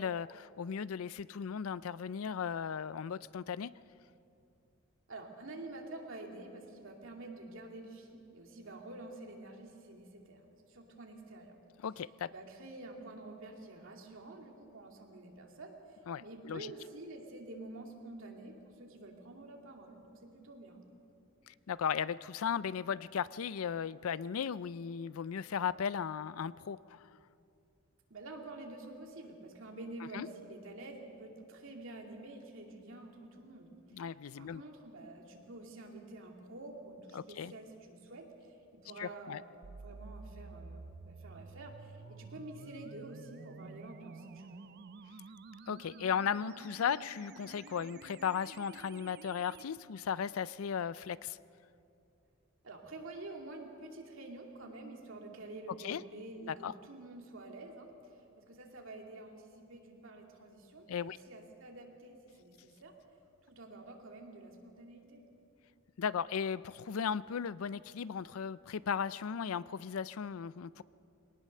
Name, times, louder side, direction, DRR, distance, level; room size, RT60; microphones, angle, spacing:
voice 1, 0.0-3.7 11.8-12.3 16.1-16.7 21.5-27.1 30.1-30.3 33.9-34.6 37.1-37.5 39.0-39.4 45.7-51.4 55.8-56.0 56.5-56.7 60.9-61.2 66.0-70.8, left 7 dB, 80° left, 18 dB, 0.4 m, -36 dB
voice 2, 5.1-10.4 10.7-11.6 12.3-20.8 28.1-34.1 34.3-44.6 52.6-62.9 63.5-65.2, right 2 dB, 65° right, 1 dB, 2.6 m, -49 dB
sound 1, 39.6-49.6, right 4 dB, 50° right, 0.5 m, -51 dB
21.5 x 18.5 x 6.6 m, 2.7 s
head